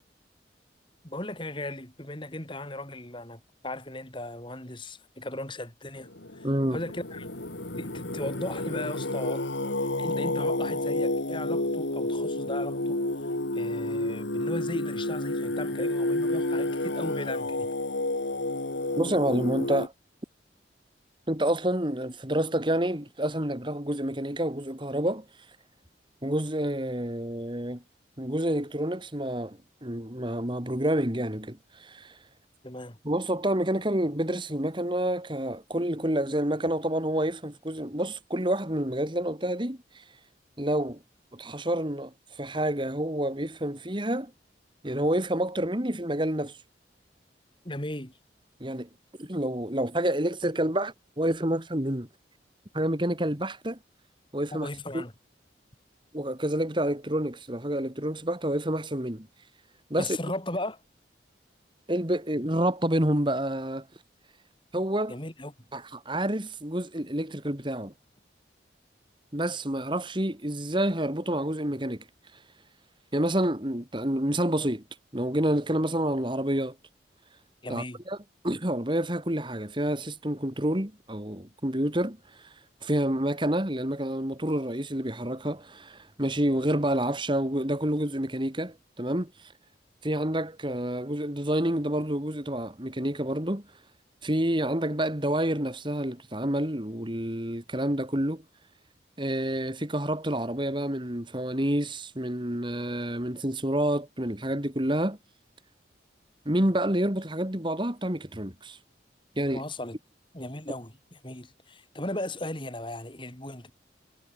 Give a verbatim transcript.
بقول لك يا غالي، بما انك انت يعني راجل، انا كنت عارف ان انت مهندس ميكاترونكس قد الدنيا. امم عاوزك كده ت- ت- توضح لي بقى يا اسطى. انت انت واحد زيك، ايه علاقته او التخصص ده علاقته آه بان هو ازاي يقدر يشتغل زي بتاع ميكانيكا، رغم انه بياخد حاجات كتير قوي بعيد عن الميكانيكا. بص يا معلم، وانت انت اصلا في دراستك يعني بتتقسم انك بتاخد جزء ميكانيكا وجزء كهرباء وجزء جزء الكترونكس مع مع مع بروجرامنج يعني وكده. تمام. بص، هو بتاع الميكانيكال بيدرس المكنه ككل كل اجزاء المكنه، وطبعا هو يفهم في جزء. بص، كل واحد من المجالات اللي انا قلتها دي لو اتحشرنا في حاجه هو بيفهم فيها، يعني هو يفهم اكتر مني في المجال نفسه. جميل. يعني لو لو حاجه الكتريكال بحت هو يفهم اكتر مني، حاجه ميكانيكال بحته هو يفهم هو احسن يفهم مني، عنه. وكذلك بتاع الكترونكس لو حاجه الكترونكس بحته هو يفهم احسن مني. بس بس الرابطه بقى. الب... الرابطه بينهم بقى، هو جميل قوي. عارف جزء الالكتريكال بتاعه بس ما يعرفش ازاي هيربطه مع جزء الميكانيكال. يعني مثلا مثال بسيط، لو جينا نتكلم مثلا عن العربيات. جميل. العربية العربية فيها كل حاجة، فيها سيستم كنترول أو كمبيوتر، فيها مكنة اللي هي المكنة الموتور الرئيسي اللي بيحركها، ماشي، وغير بقى العفشة، وده كله جزء ميكانيكا، تمام. في عندك آه، جزء الديزايننج، ده برضو جزء تبع ميكانيكا برضو. في عندك بقى الدوائر نفسها اللي بتتعمل والكلام ده كله. آه، في كهربة العربية بقى، من فوانيس، من آه، من سنسورات، من الحاجات دي كلها. مين بقى اللي يربط الحاجات دي ببعضها؟ بتاع ميكاترونكس يعني. وصلت. جميل قوي، جميل. طب انا بقى سؤالي هنا بقى، يعني البوينت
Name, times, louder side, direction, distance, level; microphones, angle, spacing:
voice 1, 1.0-7.3 7.8-9.5 9.8-17.7 32.6-33.0 47.6-48.2 54.5-55.1 60.0-60.8 65.1-65.7 77.6-78.0 109.5-110.0 110.3-113.7, left 1 dB, 25° left, 3.9 m, -37 dB
Singing, 6.0-19.9, left 2 dB, 85° left, 2.7 m, -30 dB
voice 2, 6.4-6.8 19.0-19.9 21.3-25.2 26.2-27.8 28.2-32.2 33.0-40.0 40.6-41.0 41.3-44.3 44.8-46.6 48.6-48.9 49.2-52.1 52.7-53.8 54.3-54.7 54.9-55.0 56.1-59.3 59.9-60.2 61.9-63.9 64.7-65.2 65.7-67.9 69.3-72.0 73.1-74.8 75.1-76.7 77.7-78.2 78.4-82.5 82.8-89.5 90.0-93.6 94.2-98.4 99.2-105.2 106.5-108.8 109.4-109.6, right 1 dB, 25° right, 2.7 m, -28 dB
head